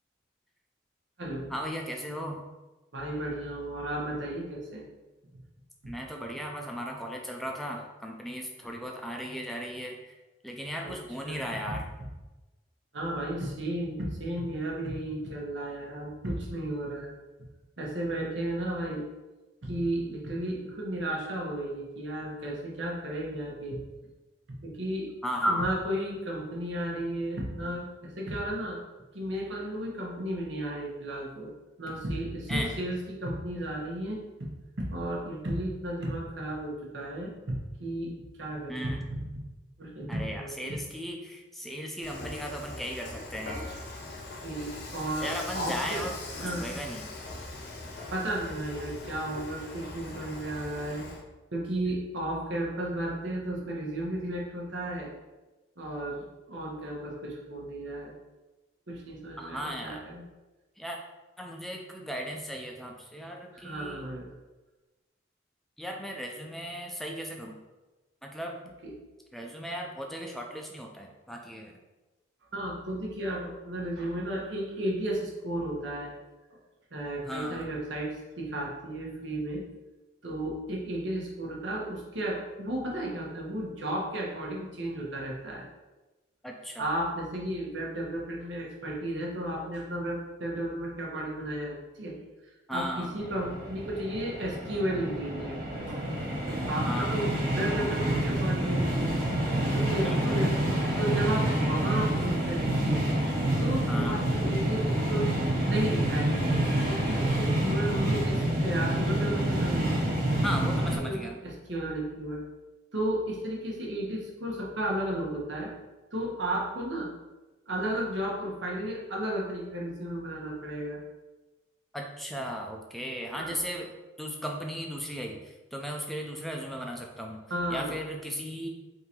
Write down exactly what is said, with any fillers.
Hello. हाँ भैया, कैसे हो? भाई बढ़िया हूँ, और आप बताइए कैसे हैं? मैं तो बढ़िया। बस हमारा कॉलेज चल रहा था। कंपनीज थोड़ी बहुत आ रही है, जा रही है। लेकिन यार कुछ हो अच्छा। नहीं रहा यार। हाँ भाई, सेम सेम यहाँ भी यही चल रहा है यार, कुछ नहीं हो रहा है। ऐसे बैठे हैं ना भाई कि लिटरली बिल्कुल निराशा हो रही है कि यार कैसे क्या करेंगे आगे, क्योंकि हाँ हाँ। ना कोई कंपनी आ रही है ना। ऐसे क्या हो रहा है ना कि मेरे कॉलेज में कोई कंपनी भी नहीं आ रही फिलहाल तो। ना सेल सिर्फ हैं? सेल्स की कंपनीज आ रही हैं। और लिटरली इतना दिमाग खराब हो चुका है कि क्या करें, हम्म। कुछ नहीं अरे समझ यार, में आता। सेल्स की सेल्स की कंपनी का तो अपन क्या ही कर सकते हैं। और यार अपन जाएं और ऑफिस, कुछ हाँ, होएगा नहीं। पता नहीं भाई यार क्या होगा, कुछ नहीं समझ में आ रहा है, क्योंकि ऑफ कैंपस भरते हैं तो उसमें रिज्यूम भी सिलेक्ट होता है, और ऑन कैंपस कुछ हो नहीं रहा है। कुछ नहीं समझ में आ रहा हाँ क्या यार। करें। यार मुझे एक गाइडेंस चाहिए था आपसे यार कि हाँ हाँ भाई। यार मैं रेज्यूमे सही कैसे करूँ? मतलब ओके। रेज्यूमे यार बहुत जगह शॉर्टलिस्ट नहीं होता है, बात ये है। हाँ तो देखिए, आप अपना रिज्यूमे ना, एक ए टी एस स्कोर होता है। अ, कई सारी हाँ। वेबसाइट्स दिखाती है फ्री में। तो एक ए टी एस स्कोर होता है, उसके अक- वो पता है क्या होता है, वो जॉब के अकॉर्डिंग चेंज होता रहता है। अच्छा। आप जैसे कि वेब डेवलपमेंट में एक्सपर्टीज है तो आपने अपना वेब वेब डेवलपमेंट के अकॉर्डिंग बनाया है, ठीक है। अब हाँ किसी कंपनी को चाहिए एस क्यू एल इंजीनियर, आपका तो हाँ। वेब डेवलपमेंट के अकॉर्डिंग है, ठीक है। तो बिल्कुल। तो जब आप वहाँ पोस्ट करेंगे तो वो हाँ आपको ए टी एस स्कोर नहीं दिखाएगा, क्योंकि एस क्यू एल उन्हीं बेसिस पे आपको पता होगा ना, हाँ, वो तो मैं समझ गया। S Q L keyword. तो इस तरीके से ए टी एस स्कोर सबका अलग अलग होता है। तो आपको ना अलग अलग जॉब प्रोफाइल के लिए अलग अलग तरीके का रिज्यूमे बनाना पड़ेगा। अच्छा, ओके। हाँ, हाँ जैसे दूस कंपनी दूसरी आई तो मैं उसके लिए दूसरा रेज्यूमे बना सकता हूँ, हाँ या हाँ फिर किसी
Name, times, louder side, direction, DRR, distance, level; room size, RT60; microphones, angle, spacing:
voice 1, 1.5-2.4 5.9-10.1 10.4-11.8 25.2-25.7 32.5-32.7 38.7-39.0 40.1-43.6 45.2-47.1 59.4-60.1 60.8-61.0 61.4-64.0 65.8-67.6 68.2-68.6 69.3-71.8 77.2-77.7 86.4-86.9 92.7-93.1 96.8-97.2 100.0-100.4 103.9-104.2 110.4-111.4 121.9-123.9 124.2-127.4 127.7-128.7, equal, ahead, 0 dB, 0.4 m, -36 dB
voice 2, 2.9-4.9 11.2-11.7 12.9-17.1 17.8-19.0 19.6-23.8 24.6-25.1 25.5-28.8 29.1-31.5 31.8-34.5 34.8-38.9 39.8-40.7 44.4-45.3 45.5-46.1 46.4-46.8 48.1-51.0 51.5-55.1 55.8-58.1 58.9-60.2 63.5-64.2 68.8-68.9 72.5-76.1 76.5-76.6 76.9-79.6 80.2-85.6 86.8-92.2 92.7-96.0 96.5-103.0 103.6-109.9 111.0-112.4 112.9-115.7 116.1-117.1 117.7-121.0 123.4-123.6 127.5-128.0, right 1 dB, 75° right, -2 dB, 1.1 m, -34 dB
Dishes pots and pans / Frying (food), 42.0-51.2, left 2 dB, 55° left, 0.8 m, -41 dB
sound 1, 93.2-111.0, right 1 dB, 50° right, 1.1 m, -28 dB
3.8 x 2.7 x 4.3 m, 1.1 s
head